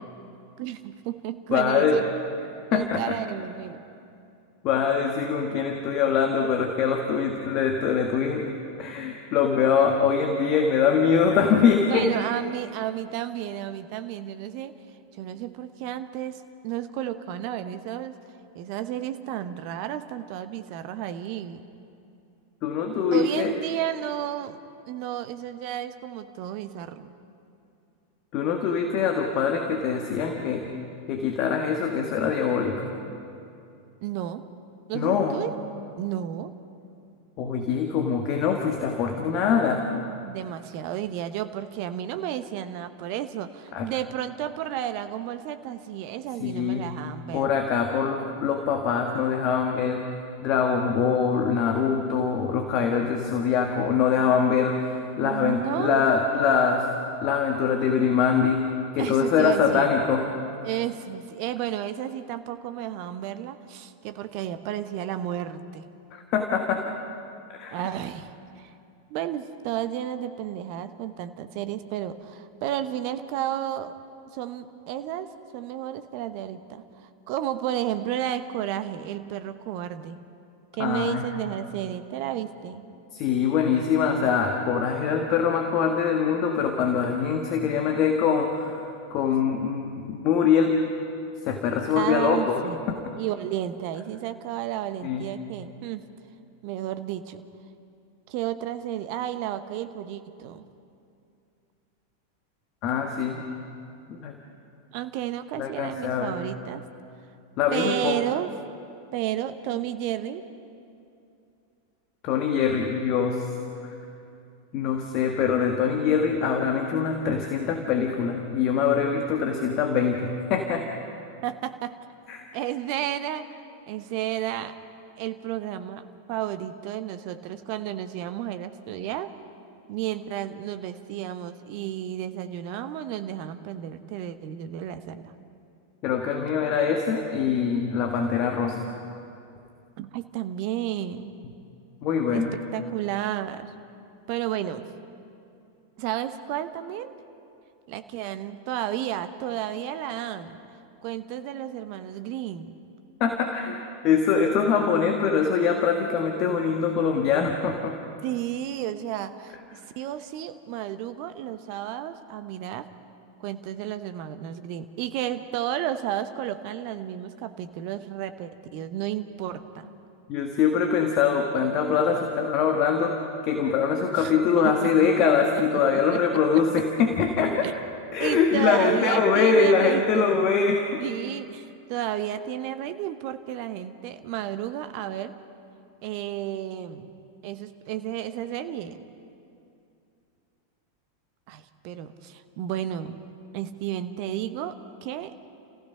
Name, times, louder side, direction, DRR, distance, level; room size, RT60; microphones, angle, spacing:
voice 1, 0.6-2.0 2.7-3.8 11.9-14.8 15.2-18.2 18.5-21.6 23.1-24.6 24.9-27.1 34.0-34.4 34.9-35.5 36.0-36.5 40.2-47.5 55.2-56.0 59.0-59.9 60.6-65.9 67.7-68.7 69.1-74.0 74.3-76.8 77.3-80.2 80.7-82.9 91.9-92.9 93.2-96.1 96.6-97.4 98.3-100.6 104.9-106.8 107.7-108.5 109.1-110.4 121.4-122.0 122.5-124.7 125.2-126.0 126.3-129.3 129.9-135.3 140.0-141.3 142.3-143.7 144.3-144.9 146.0-147.1 147.9-150.6 151.0-152.8 158.2-162.9 163.4-169.9 174.1-174.3 174.6-175.8 176.1-176.2 177.6-177.7 178.2-180.4 181.0-185.3 186.0-187.1 187.4-189.0 191.5-193.2 193.5-195.5, right 11 dB, 45° right, 11 dB, 1.0 m, -32 dB
voice 2, 1.5-2.0 2.7-3.2 4.6-8.5 8.8-12.1 22.6-23.5 28.3-30.7 31.1-32.9 34.9-35.4 37.4-39.8 43.7-43.9 46.4-46.9 47.3-50.0 50.4-54.8 55.2-56.9 57.2-58.6 58.9-60.3 66.1-66.8 67.5-67.8 80.8-81.3 83.1-88.8 89.1-90.7 91.4-92.6 92.9-93.0 95.0-95.3 102.8-103.4 104.1-104.3 105.6-106.4 107.6-108.2 112.2-113.5 114.7-120.9 122.3-122.4 136.0-139.0 142.0-142.5 153.2-153.8 154.0-157.9 170.3-177.7 178.1-181.0, left 6 dB, 40° left, 3 dB, 1.6 m, -23 dB
30.0 x 15.5 x 5.6 m, 2.6 s
figure-of-eight pair, 90°, 0 cm